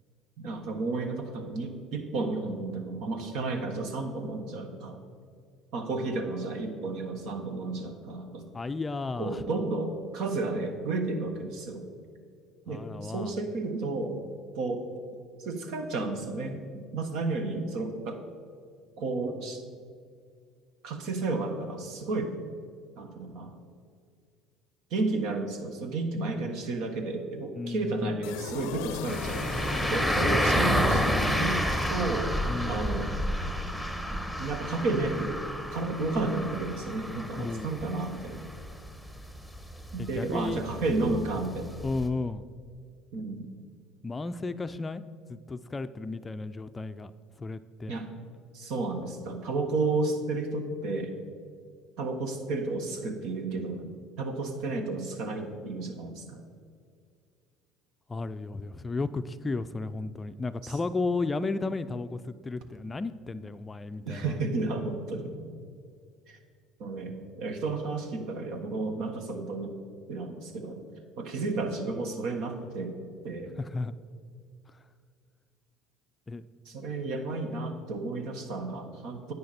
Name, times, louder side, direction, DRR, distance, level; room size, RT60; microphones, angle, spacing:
voice 1, 0.4-5.0 5.7-8.5 9.2-11.9 12.6-14.2 14.5-14.8 15.4-18.2 19.0-19.6 20.8-22.3 23.0-23.6 24.9-29.5 29.9-31.0 31.3-31.6 31.9-32.3 32.7-33.1 34.4-35.4 35.7-38.4 39.9-41.7 43.1-43.5 47.9-48.1 48.5-51.2 52.0-53.9 54.2-56.4 60.6-60.8 64.0-65.4 66.3-66.4 66.8-69.7 70.1-70.8 71.2-73.0 73.2-73.6 76.6-79.3, right 3 dB, 65° right, 6 dB, 1.4 m, -32 dB
voice 2, 8.5-9.5 12.7-13.4 27.6-28.3 29.9-30.8 32.5-32.8 37.3-37.7 40.0-40.6 41.8-42.4 44.0-45.0 45.3-47.1 47.4-47.9 58.1-64.5 73.6-73.9 76.3-76.4, left 3 dB, 25° left, 11 dB, 0.4 m, -34 dB
sound 1, 28.2-32.4, left 10 dB, 70° left, 0.5 m, -39 dB
sound 2, 29.1-42.1, equal, 5° right, 1.2 m, -30 dB
10.5 x 8.6 x 4.3 m, 2.1 s
hypercardioid pair, 70°, 0 cm